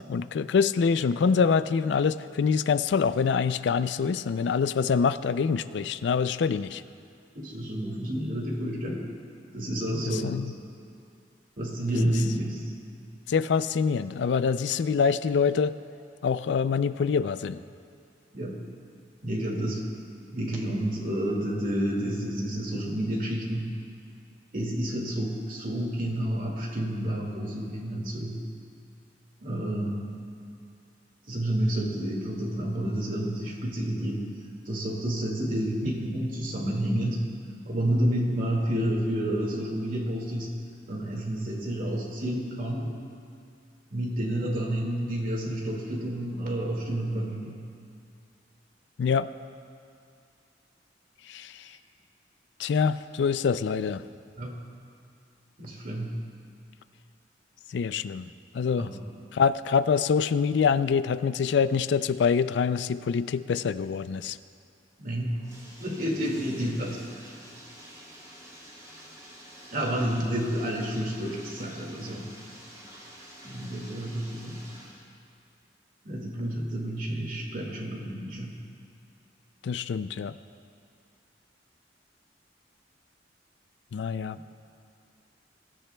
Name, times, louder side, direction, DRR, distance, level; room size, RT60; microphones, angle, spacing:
voice 1, 0.1-6.8 10.1-10.5 12.0-12.2 13.3-15.7 16.2-17.6 49.0-49.3 51.3-51.7 52.6-54.0 57.7-58.3 58.5-58.9 59.3-64.4 79.6-80.4 83.9-84.4, left 6 dB, 70° left, 14 dB, 0.4 m, -25 dB
voice 2, 7.4-9.1 9.5-10.5 11.6-12.6 18.3-18.6 19.2-19.9 20.3-23.7 24.5-28.4 29.4-30.0 31.3-34.3 34.7-37.2 37.7-40.5 40.9-42.9 43.9-47.6 54.4-54.6 55.6-56.2 58.8-59.1 65.0-65.4 65.8-67.0 69.7-72.3 73.4-74.6 76.0-78.5, right 1 dB, 50° right, -1 dB, 2.0 m, -30 dB
Bathtub (filling or washing), 65.2-75.0, equal, 20° right, 2.8 m, -48 dB
22.5 x 13.5 x 2.2 m, 2.4 s
head